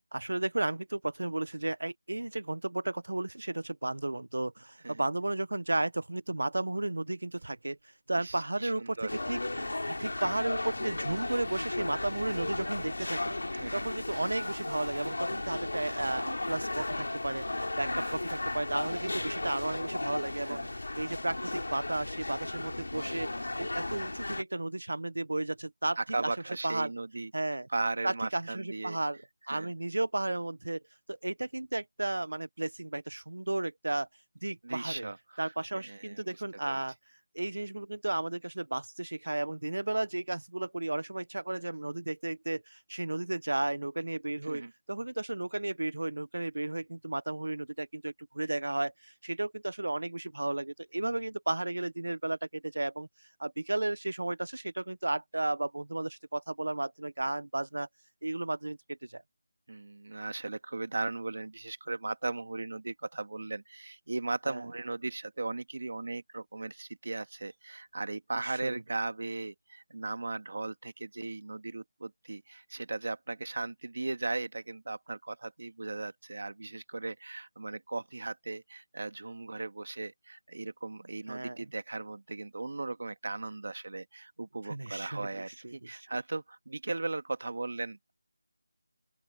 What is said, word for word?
আসলে দেখুন আমি কিন্তু প্রথম এ বলেছি যে এই, এই যে গন্তব্যটার কথা বলেছি সেটা হচ্ছে বান্দরবন। তো আ হ্যাঁ, হ্যাঁ। বান্দরবনে যখন যাই তখন কিন্তু মাতামুহুরী নদী কিন্তু থাকে। তো আমি ইস! কি পাহাড়ের উপর সুন্দর। থেকে ঠিক, ঠিক পাহাড়ের উপর থেকে ঝুম করে বসে সেই মাতামুহুরী নদী যখন দেখতে থাকি, হ্যাঁ, হ্যাঁ। তখন কিন্তু অনেক বেশি ভালো লাগে এবং তখন কিন্তু হাতে একটা অ্যা এক গ্লাস কফি থাকতে পারে বা এক কাপ কফি থাকতে পারে। তাহলে কিন্তু বিষয়টা আরো অনেক বেশি ভালো লাগে এবং এই যে প্রাকৃতিক বাতাস, সেই বাতাসের মধ্যে বসে এ এত উঁচু থেকে একটা নদীর সামনে দিয়ে বয়ে যাচ্ছে, তার ঠিক আঁকা-বাঁকা আশেপাশে সেই পাহাড় নদী, হ্যাঁ, পাহাড়ের তার ঠিক মাঝখান আশেপাশে দিয়ে পাহাড়। হ্যাঁ, আমি নিজেও পাহাড়ের মধ্যে। তো এইটা কিন্তু একটা মানে ব্লেসিং বা একটা সুন্দর একটা দিক দৃশ্য। পাহাড়ের। তার পাশাপাশি হ্যাঁ, কিন্তু দেখুন বুঝতে আ পেরেছি। এই জিনিসগুলো কিন্তু আমাদেরকে আসলে বাঁচতে শেখায় এবং দিনের বেলা যেই কাজগুলো করি অনেক সময় ইচ্ছা করে যে আমি নদী দেখতে, দেখতে সেই নদীতে যাই, নৌকা নিয়ে বের হুম, হই। হুম। তখন কিন্তু আসলে নৌকা নিয়ে বের হই। নৌকা নিয়ে বের হয়ে কিন্তু মাতামুহুরী নদীটা কিন্তু একটু ঘুরে দেখা হয়। সেটাও কিন্তু আসলে অনেক বেশি ভালো লাগে। তো এভাবে কিন্তু পাহাড়ে গেলে দিনের বেলাটা কেটে যায় এবং আ বিকালের যে সময়টা আছে সেটাও কিন্তু আড্ডা বা বন্ধু-বান্ধবের সাথে কথা বলার মাধ্যমে গান, বাজনা এগুলোর মাধ্যমে কিন্তু কেটে যায়। হুম, আসলে খুবই দারুণ বললেন। বিশেষ করে মাতামুহুরী নদীর কথা বললেন। এই হ্যাঁ, মাতামুহুরী নদীর সাথে অনেকেরই অনেক রকমের স্মৃতি আছে। আর এই পাহাড়ের নিশ্চয়ই। গা বেয়ে নামা ঢল থেকে যেই নদীর উৎপত্তি, সেটা যে আপনাকে শান্তি দিয়ে যায় এটা কিন্তু আপনার কথাতেই বোঝা যাচ্ছে। আর বিশেষ করে মানে কফি হাতে অ্যা ঝুম ঘরে বসে এরকম এই হ্যাঁ, নদীটি দেখার মধ্যে কিন্তু অন্যরকম একটা আনন্দ আসলে উপভোগ করা নিশ্চয়ই, হয় নিশ্চয়ই, আরকি। আ নিশ্চয়ই। তো বিকেল বেলার কথা বললেন।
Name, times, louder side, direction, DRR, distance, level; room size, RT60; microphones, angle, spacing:
voice 1, 0.1-7.8 8.1-9.4 9.9-13.4 13.7-26.3 26.6-26.9 27.3-27.7 28.0-30.8 31.1-34.1 34.4-35.1 35.4-36.9 37.3-53.1 53.4-57.9 58.2-59.2 64.5-64.6 68.6-68.8 81.3-81.6 84.6-86.1, right 2 dB, 80° right, 0.7 m, -34 dB
sound 1, 7.3-7.8 8.2-8.6 11.7-12.9 13.7-15.3 16.1-19.9, right 4 dB, 30° right, 5.2 m, -56 dB
voice 2, 8.2-9.1 9.6-9.7 13.5-13.8 20.4-20.7 26.0-27.3 27.7-29.0 29.5-29.7 34.6-36.3 36.6-36.8 44.5-44.7 59.7-88.1, right 3 dB, 45° right, 1.8 m, -37 dB
sound 2, 9.1-24.4, left 2 dB, 80° left, 3.0 m, -35 dB
open air
figure-of-eight pair, 180°, 0 cm